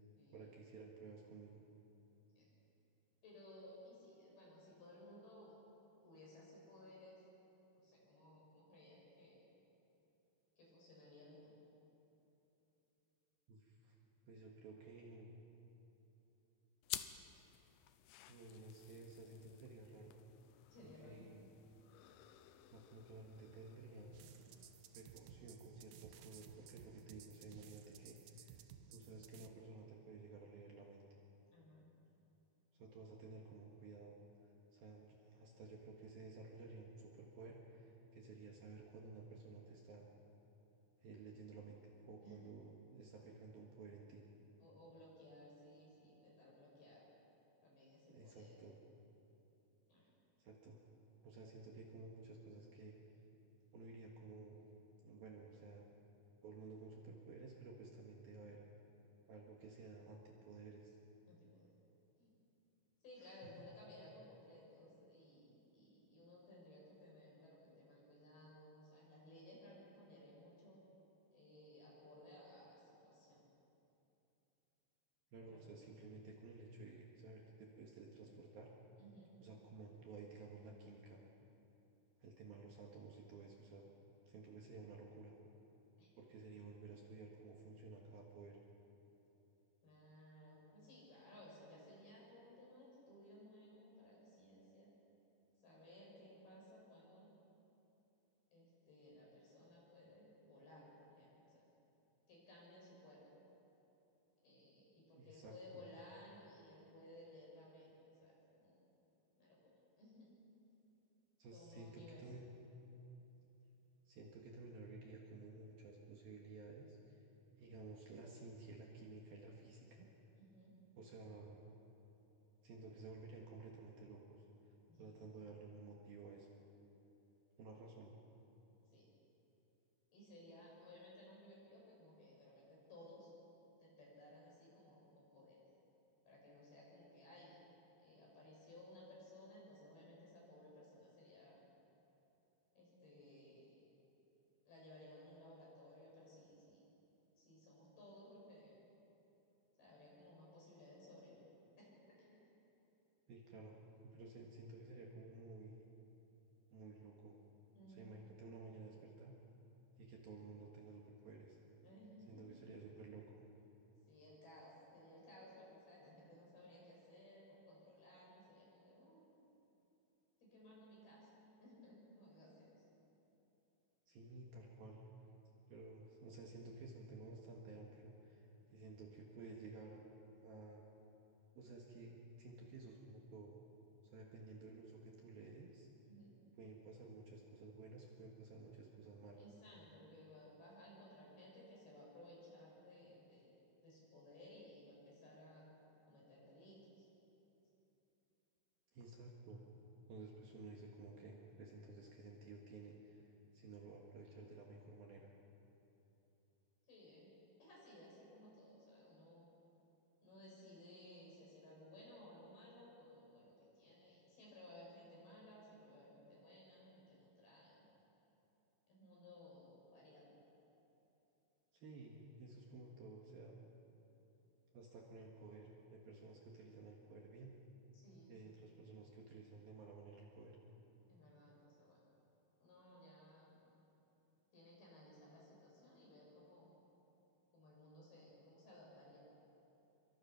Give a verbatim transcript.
para que hicieras pruebas conmigo. Pero, y si, bueno, si todo el mundo tuviese así poderes, no sé, ¿cómo, cómo creías que, que funcionaría el mundo? Pues yo creo que, no, no sé, o sea, siento que sería raro, como Sería raro. que, no, como que la gente perdería precaución con ciertas cosas, porque es lo que te digo, o sea, imagínate que tú sabes que una persona te puede llegar a leer la mente, Ajá. o sea, tú vas a tener como cuidado, o sea, hasta yo creo que se desarrollaría un superpoder que sería saber cuando una persona te está eh, leyendo la mente o cuando está aplicando un poder en ti. O, o bloquear, sí, sí, intentar bloquear también ese poder. Exacto, Claro. exacto. O sea, siento que hay como muchas cosas que uno diría como, bueno, o sea, todo el mundo con superpoderes, pero pues también debe haber algo que sea antipoderes. Antipoder. Sí. Sí, claro, el mundo cambiaría por completo s- y, y, y uno tendría que tener, claro, el tema del cuidado, ¿sabes? Las leyes realmente cambiarían mucho eh, acorde a, a la situación. Claro, o sea, simplemente con el hecho de saber que te puedes teletransportar, Ujú. o sea, cómo actúa ahí, digamos, la química, el tema de los átomos y todo eso, o sea, siento que sería una locura, porque sería volver a estudiar cómo funciona cada poder. Claro, sí, claro, eso ya sería todo un tema de estudio nuevo para la ciencia, saber qué pasa cuando este, la persona puede volar, por ejemplo, o sea, qué cambia en su cuerpo eh, y por qué él puede Exacto. volar y él puede leer la mente, ¿sabes? Como una locura. O sea, Todo un nuevo siento que universo. también, siento que también abriría como muchas posibilidades, digamos, la ciencia, la química y la física, Ujú. o sea, siento que se volverían completamente locos tratando de darle un motivo a eso, una razón. Sí, y sería obviamente más divertido que como que de repente todos despertaran así como con poderes, para que no sea como que, ay, eh, apareció una persona, entonces obviamente esa pobre persona sería, este, la llevarían a un laboratorio, pero si, si, si somos todos los que, o sea, habría como más posibilidades de sobrevivir. Sí, claro, pero se- siento que sería como muy, muy loco. O sea, Ujú. imagínate una mañana despertar y que todo el mundo tenga superpoderes. Siento que sería súper loco. Sí, el caos, sería el caos porque, ¿sabes? La gente no sabría qué hacer, cómo controlarlo, sería como que, no, estoy quemando mi casa, o algo así, no sé. Sí, tal cual. Pero, o sea, siento que es un tema bastante amplio y siento que puede llegar a, o sea, es que siento que eso es como todo. O sea, dependiendo del uso que tú le des, Ujú. pueden pasar muchas cosas buenas o pueden pasar muchas cosas malas. Exacto, porque va- vas a encontrar gente que se va a aprovechar de, de, de su poder y va a empezar a cometer delitos. Exacto. Entonces, pues uno dice como que, pues entonces, ¿qué sentido tiene si no lo va a aprovechar de la mejor manera? Sí, es, es así, así como todo. O sea, uno, uno decide si hacer algo bueno o algo malo con, con lo que tiene. Y siempre va a haber gente mala, siempre va a haber gente buena, gente neutral. Es un mundo variado. Sí, eso es como todo. O sea, hasta con el poder. Hay personas que utilizan el poder bien y Sí, hay otras personas que utilizan de mala manera el poder. es verdad. Entonces, bueno, uno ya tiene que analizar la situación y ver cómo, cómo el mundo se, cómo se adaptaría.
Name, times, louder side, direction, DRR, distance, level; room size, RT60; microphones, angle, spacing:
voice 1, 0.3-1.6 13.5-14.0 14.2-15.4 17.2-17.7 18.3-20.2 20.8-21.4 22.7-24.2 24.9-31.0 32.7-34.2 34.4-40.1 41.0-44.2 48.1-48.8 50.4-50.8 51.2-53.0 53.7-54.6 55.0-55.8 56.4-58.7 59.3-61.0 63.2-63.4 75.3-78.7 79.4-81.2 82.2-83.9 84.3-85.3 86.2-88.6 105.2-105.8 111.4-112.5 114.1-117.2 117.6-120.1 121.0-121.6 122.6-124.4 125.0-126.6 127.6-128.2 153.3-153.8 154.0-155.9 156.7-157.4 157.9-159.4 160.0-161.6 162.3-163.4 174.1-175.0 175.7-180.0 180.4-180.8 181.6-183.5 184.1-185.9 186.6-189.5 198.9-199.6 200.1-205.3 221.7-223.6 224.7-227.5 228.3-230.6, right 3 dB, 60° right, -1 dB, 3.1 m, -54 dB
voice 2, 3.2-5.6 6.0-7.2 7.8-9.4 10.6-11.5 20.7-21.3 31.5-32.0 42.2-42.5 44.6-47.0 47.6-48.6 49.9-50.1 61.3-61.7 62.2-62.4 63.0-70.8 71.3-73.4 75.5-75.6 79.0-79.3 86.0-86.1 89.8-94.9 95.6-97.3 98.5-101.7 102.3-103.2 104.4-108.8 109.4-110.3 111.5-112.3 120.4-120.7 124.9-125.2 128.9-129.1 130.1-133.3 133.8-135.6 136.3-137.6 138.0-141.6 142.8-143.9 144.7-146.8 147.4-148.8 149.8-151.5 151.8-152.4 157.8-158.2 161.8-162.6 164.1-169.5 170.4-171.3 171.6-172.9 186.0-186.4 189.4-193.5 193.8-195.7 196.1-197.1 206.9-207.3 207.6-209.4 210.2-217.9 218.9-220.3 227.9-228.5 231.1-232.0 232.6-233.7 234.5-236.7 237.5-239.2, left 1 dB, 50° left, -4 dB, 8.6 m, -60 dB
sound 1, 16.8-25.8, left 13 dB, 85° left, 3.3 m, -54 dB
sound 2, 24.1-29.5, right 10 dB, 75° right, 2.3 m, -59 dB
28.0 x 24.0 x 5.9 m, 3.0 s
omnidirectional pair, 5.6 m